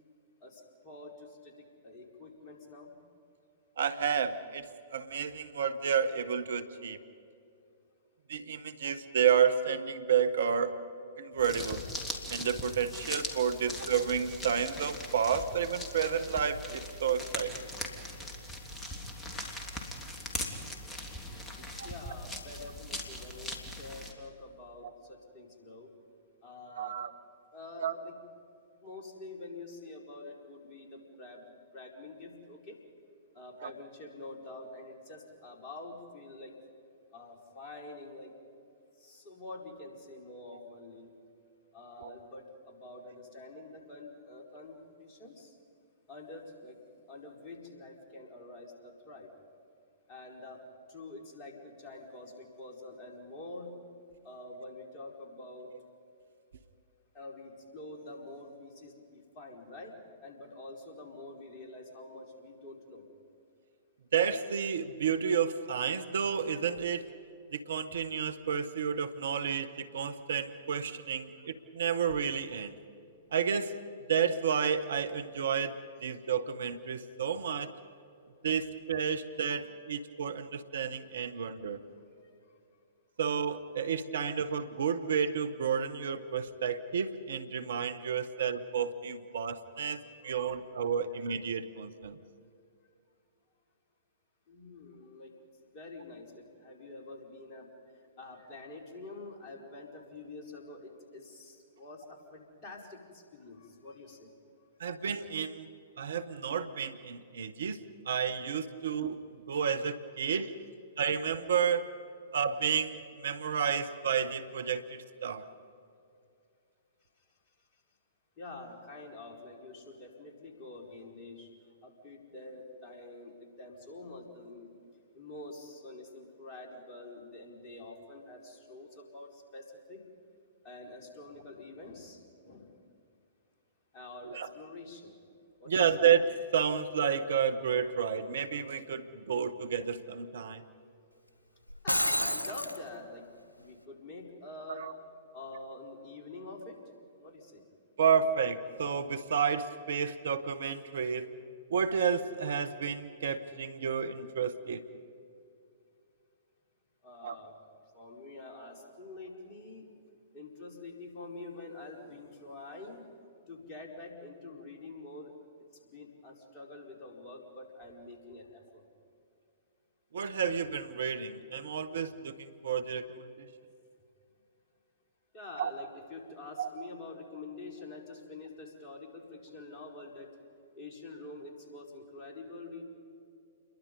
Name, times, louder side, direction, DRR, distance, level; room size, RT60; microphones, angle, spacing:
voice 1, 0.4-2.9 21.8-25.9 26.4-26.9 27.5-28.2 28.8-32.8 33.3-36.5 37.1-38.3 39.0-41.1 41.7-45.5 46.1-46.8 47.1-49.3 50.1-50.6 50.9-53.7 54.2-55.7 57.1-59.9 60.2-63.0 71.3-71.4 82.2-82.6 88.4-88.5 90.0-90.5 94.5-95.3 95.7-97.7 98.2-104.3 110.3-110.4 118.4-121.5 121.8-124.7 125.1-130.0 130.6-132.8 133.9-135.2 135.6-135.9 141.8-143.3 143.6-144.9 145.3-146.8 147.2-147.6 157.0-157.5 157.9-159.9 160.3-163.1 163.5-165.4 165.9-168.8 175.3-180.3 180.7-182.9, left 2 dB, 35° left, 0 dB, 4.9 m, -47 dB
voice 2, 3.8-4.6 4.9-7.0 8.3-10.8 11.2-11.8 12.3-17.6 21.8-21.9 26.8-27.1 27.8-27.9 33.6-33.7 42.0-42.1 64.1-67.0 67.5-72.7 73.3-73.8 74.1-77.7 78.4-81.8 83.2-92.2 104.8-105.6 106.0-109.2 109.5-110.5 111.0-111.8 112.3-115.5 134.2-134.5 135.7-140.6 144.8-144.9 148.0-151.3 151.7-154.8 157.2-157.3 170.1-173.5 175.6-175.7 176.6-176.7, right 7 dB, 65° right, 11 dB, 1.1 m, -31 dB
sound 1, 11.4-24.1, left 1 dB, 15° left, 3.0 m, -40 dB
Shatter, 141.7-142.8, left 1 dB, 85° left, 1.5 m, -29 dB
29.0 x 22.5 x 5.5 m, 2.5 s
figure-of-eight pair, 110°, 0 cm